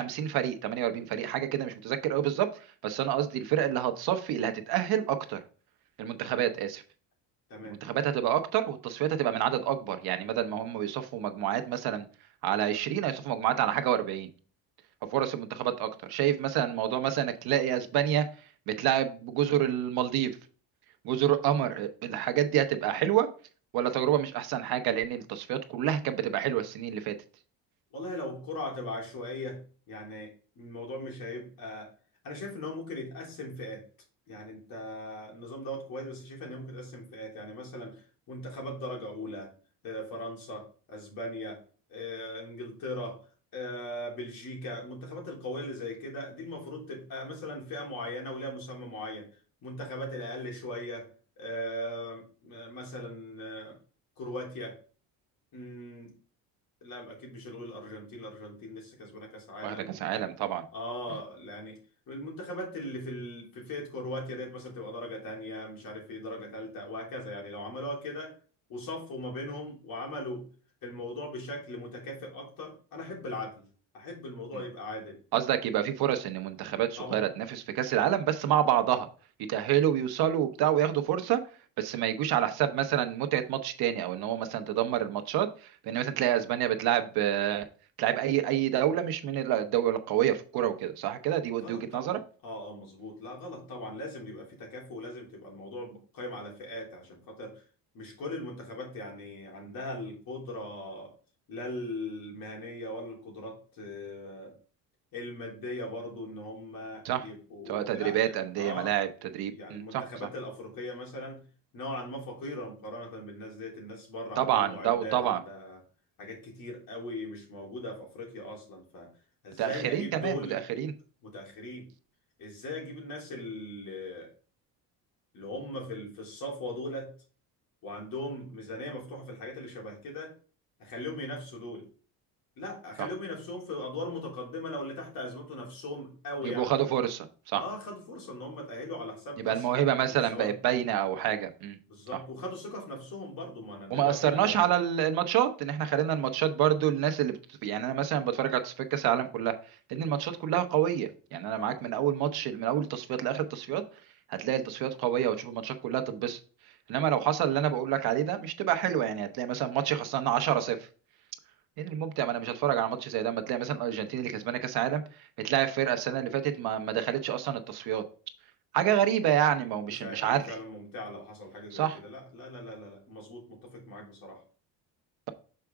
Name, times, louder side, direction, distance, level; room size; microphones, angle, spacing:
voice 1, 0.0-5.4 6.0-6.8 7.6-12.1 12.4-14.3 15.1-18.3 18.7-20.4 21.0-23.3 23.7-27.2 59.6-60.6 75.3-79.1 79.5-81.4 81.8-87.7 88.0-92.2 107.0-107.2 107.7-110.0 114.4-115.4 119.6-120.9 133.0-133.1 136.4-137.6 139.4-141.8 143.9-149.5 149.9-153.8 154.3-156.4 156.9-160.9 161.8-165.0 165.4-168.0 168.7-170.4 171.7-172.0, right 11 dB, 70° right, 1.0 m, -28 dB
voice 2, 27.9-31.9 32.2-33.8 34.3-39.5 39.8-41.6 41.9-43.2 43.5-49.3 49.6-51.1 51.4-53.8 54.2-54.8 55.5-56.1 56.8-60.2 60.7-61.8 62.1-68.4 68.7-70.5 70.8-73.7 73.9-75.2 77.0-77.3 91.6-92.2 92.4-97.6 97.9-101.1 101.5-104.5 105.1-108.9 109.5-111.5 111.7-115.8 116.2-119.1 119.4-120.6 121.2-121.9 122.4-124.3 125.3-127.1 127.8-130.3 130.8-131.9 132.6-136.7 137.6-139.6 140.1-140.5 141.9-144.7 151.6-151.8 170.0-174.4, left 1 dB, 60° left, 3.3 m, -39 dB
6.6 x 4.8 x 3.7 m
cardioid pair, 120°, 39 cm